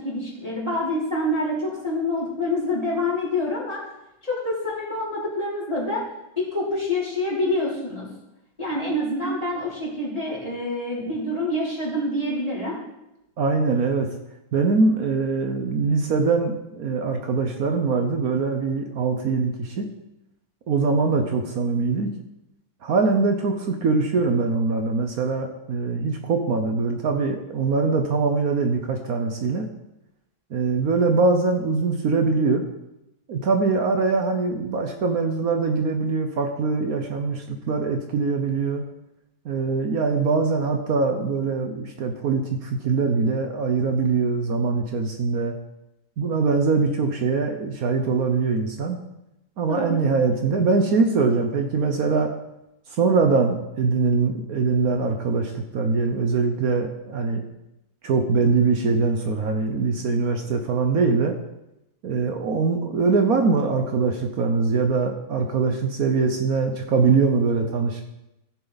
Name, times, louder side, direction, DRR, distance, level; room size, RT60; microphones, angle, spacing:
voice 1, 0.0-3.9 4.2-6.0 6.3-8.1 8.6-12.8 49.7-50.3, left 1 dB, 20° left, -6 dB, 3.4 m, -27 dB
voice 2, 13.4-14.1 14.5-19.9 20.7-22.1 22.8-29.7 30.5-32.6 33.3-38.8 39.4-45.6 46.2-49.0 49.6-52.3 53.0-57.4 58.0-61.4 62.0-68.0, right 4 dB, 65° right, 4 dB, 1.3 m, -22 dB
15.0 x 7.4 x 4.0 m, 0.90 s
omnidirectional pair, 1.7 m